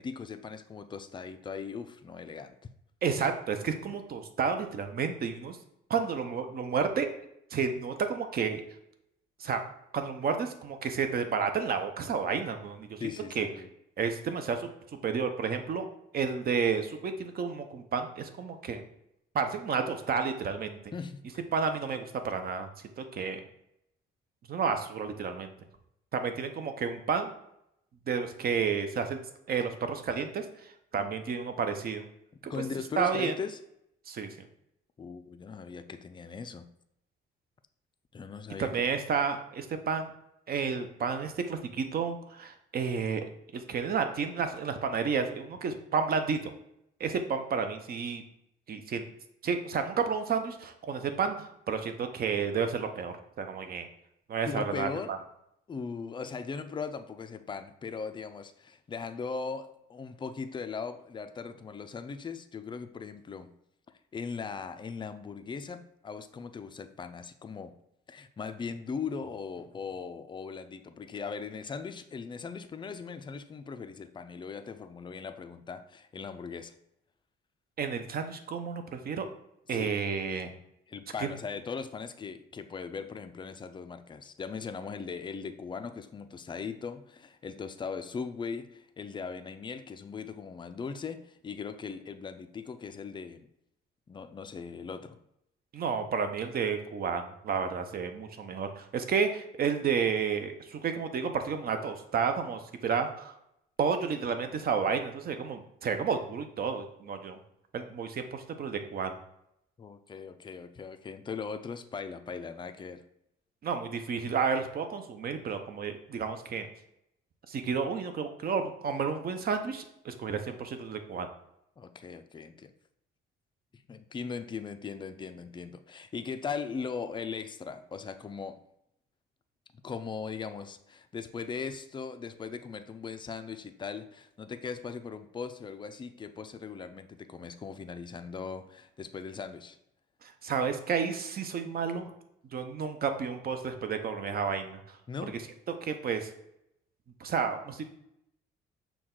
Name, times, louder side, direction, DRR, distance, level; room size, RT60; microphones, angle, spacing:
voice 1, 0.0-2.5 13.0-13.7 20.9-21.4 31.0-31.1 32.5-33.6 35.0-36.7 38.1-38.7 54.5-55.1 55.7-63.5 64.1-67.7 68.1-76.7 79.7-79.9 80.9-93.5 94.1-95.2 109.8-113.0 121.8-122.7 123.7-128.6 129.8-139.8 145.1-145.4, left 5 dB, 25° left, 9 dB, 0.4 m, -39 dB
voice 2, 3.0-5.6 5.9-7.1 7.5-8.6 9.4-9.6 9.9-13.0 13.4-13.5 14.0-14.7 15.0-18.8 19.3-20.8 21.5-22.7 23.0-23.4 24.5-25.5 26.1-27.3 28.1-30.4 30.9-32.0 32.4-32.5 33.0-33.3 34.1-34.3 38.6-40.1 40.5-43.2 43.5-46.5 47.0-48.2 48.7-49.0 49.4-53.9 54.3-55.2 77.8-79.3 79.7-80.5 81.2-81.3 95.7-103.4 103.8-107.4 107.7-109.2 113.6-116.7 117.5-121.3 140.2-142.1 142.5-145.0 145.8-146.3 147.2-147.9, right 6 dB, 50° right, 7 dB, 0.6 m, -31 dB
6.1 x 2.3 x 3.7 m, 0.79 s
cardioid pair, 90°, 20 cm